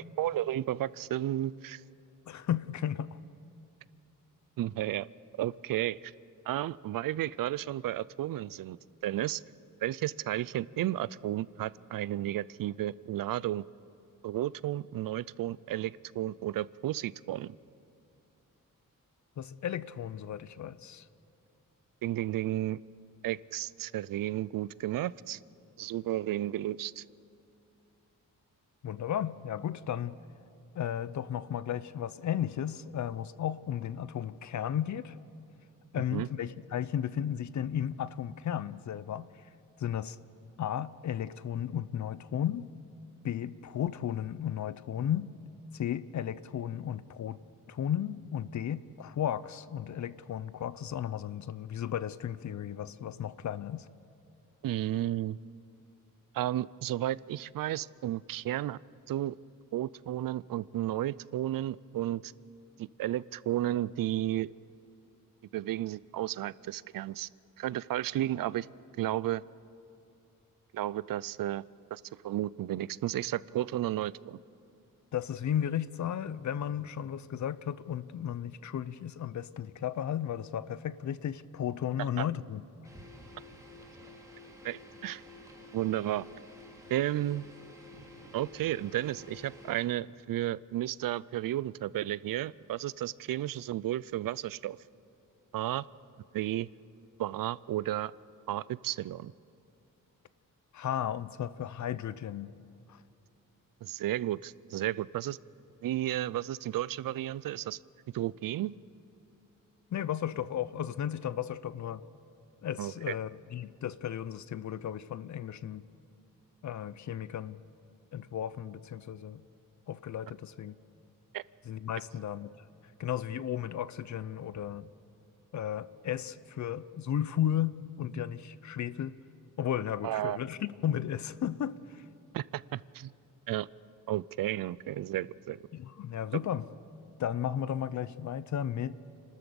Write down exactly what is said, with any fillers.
Kohle rüberwachsen. Genau. Naja, okay. Ähm, weil wir gerade schon bei Atomen sind, Dennis, welches Teilchen im Atom hat eine negative Ladung? Proton, Neutron, Elektron oder Positron? Das Elektron, soweit ich weiß. Ding, ding, ding. Extrem gut gemacht. Souverän gelöst. Wunderbar. Ja gut, dann äh, doch noch mal gleich was Ähnliches, äh, wo es auch um den Atomkern geht. Ähm, mhm. Welche Teilchen befinden sich denn im Atomkern selber? Sind das A, Elektronen und Neutronen, B, Protonen und Neutronen, C, Elektronen und Protonen und D, Quarks und Elektronen? Quarks ist auch nochmal so ein, so ein, wie so bei der String Theory, was, was noch kleiner ist. Mhm. Ähm, soweit ich weiß, im Kern hast du Protonen und Neutronen und die Elektronen, die, die bewegen sich außerhalb des Kerns. Könnte falsch liegen, aber ich glaube, glaube, dass äh, das zu vermuten wenigstens. Ich sag Proton und Neutron. Das ist wie im Gerichtssaal, wenn man schon was gesagt hat und man nicht schuldig ist, am besten die Klappe halten, weil das war perfekt richtig. Proton und Neutron. Wunderbar. Ähm, okay, Dennis, ich habe eine für Mister Periodentabelle hier. Was ist das chemische Symbol für Wasserstoff? A, W, Bar oder A Y? H, und zwar für Hydrogen. Sehr gut, sehr gut. Was ist die, was ist die deutsche Variante? Ist das Hydrogen? Nee, Wasserstoff auch. Also es nennt sich dann Wasserstoff, nur es, okay. äh, das Periodensystem wurde, glaube ich, von englischen äh, Chemikern entworfen bzw. aufgeleitet. Deswegen sind die meisten damit. Genauso wie O mit Oxygen oder äh, S für Sulfur und ja nicht Schwefel. Obwohl, ja gut, ah. Schwefel O mit S. Ja, okay, okay, sehr gut, sehr gut. Ja, super. Dann machen wir doch mal gleich weiter mit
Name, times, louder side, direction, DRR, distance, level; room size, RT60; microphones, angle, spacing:
voice 1, 0.2-1.8 4.6-5.1 5.4-6.1 6.5-8.8 9.0-9.4 9.8-13.6 14.2-17.5 22.0-22.8 23.2-25.4 25.8-27.0 36.1-36.3 54.6-55.4 56.3-58.8 59.1-59.4 59.7-62.3 62.8-64.5 65.5-67.3 67.6-68.7 69.0-69.4 70.7-71.6 71.9-74.4 82.2-82.3 84.6-85.2 85.7-86.3 86.9-87.4 88.3-94.8 95.5-95.9 96.3-96.7 97.2-98.1 98.5-99.3 103.8-105.4 105.8-107.8 108.1-108.8 112.8-113.1 121.3-121.4 130.0-130.4 132.3-133.1 133.5-133.7 134.1-135.6, right 13 dB, 75° right, 21 dB, 0.5 m, -33 dB
voice 2, 2.3-3.2 19.4-21.0 28.8-30.2 30.7-35.1 35.9-39.2 39.8-40.2 40.6-42.7 43.2-45.3 45.7-47.4 47.7-53.8 75.1-82.6 100.7-102.5 109.9-112.0 112.6-115.8 116.6-117.6 118.1-119.4 119.9-120.8 121.7-122.5 123.0-124.9 125.5-129.2 129.6-132.0 135.7-136.7 137.2-139.0, left 10 dB, 55° left, 17 dB, 0.6 m, -34 dB
sound 1, 82.8-89.9, left 1 dB, 10° right, 2.6 m, -51 dB
29.0 x 13.0 x 6.9 m, 2.8 s
wide cardioid pair, 160°, 34 cm